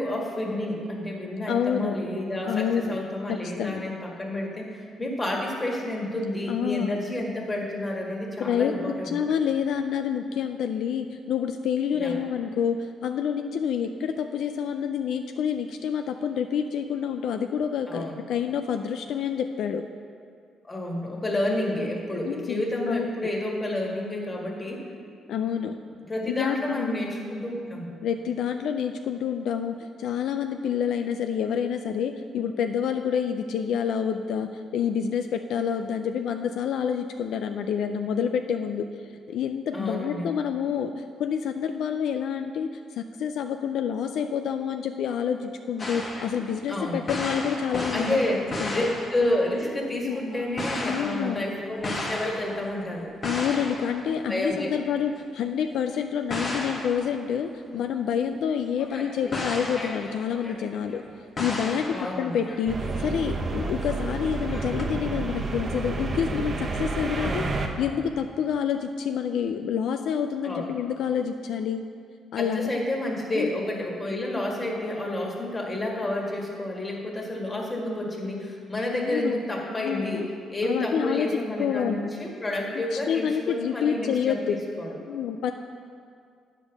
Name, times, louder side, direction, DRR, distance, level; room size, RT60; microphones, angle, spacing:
voice 1, 0.0-9.4 11.9-12.2 17.9-18.2 20.6-24.9 26.1-28.0 39.7-40.3 46.7-47.0 47.9-48.4 48.7-48.8 49.1-53.1 54.3-54.7 61.9-62.4 67.2-67.5 70.4-70.7 72.4-85.0, left 1 dB, 20° left, -1 dB, 1.7 m, -30 dB
voice 2, 1.5-2.0 2.4-3.0 3.3-3.9 6.5-7.0 8.4-19.9 22.2-22.6 22.9-23.2 25.3-25.8 26.3-26.9 28.0-38.9 39.3-48.2 48.6-48.9 50.0-50.2 50.9-51.4 53.2-61.0 61.4-67.4 67.8-71.8 72.3-72.7 73.4-73.5 78.9-79.3 79.8-80.3 80.6-81.3 81.6-82.1 82.7-84.6 85.1-85.5, left 8 dB, 75° left, 6 dB, 0.3 m, -28 dB
sound 1, 45.8-52.9 53.2-54.2 54.5-54.6 55.2-55.3 56.3-57.8 58.8-61.1 61.4-64.0 64.3-64.8, left 1 dB, 40° left, 1.3 m, -35 dB
sound 2, 62.7-67.7, right 3 dB, 45° right, 0.9 m, -30 dB
8.5 x 5.3 x 6.1 m, 2.3 s
cardioid pair, 90°, 0 cm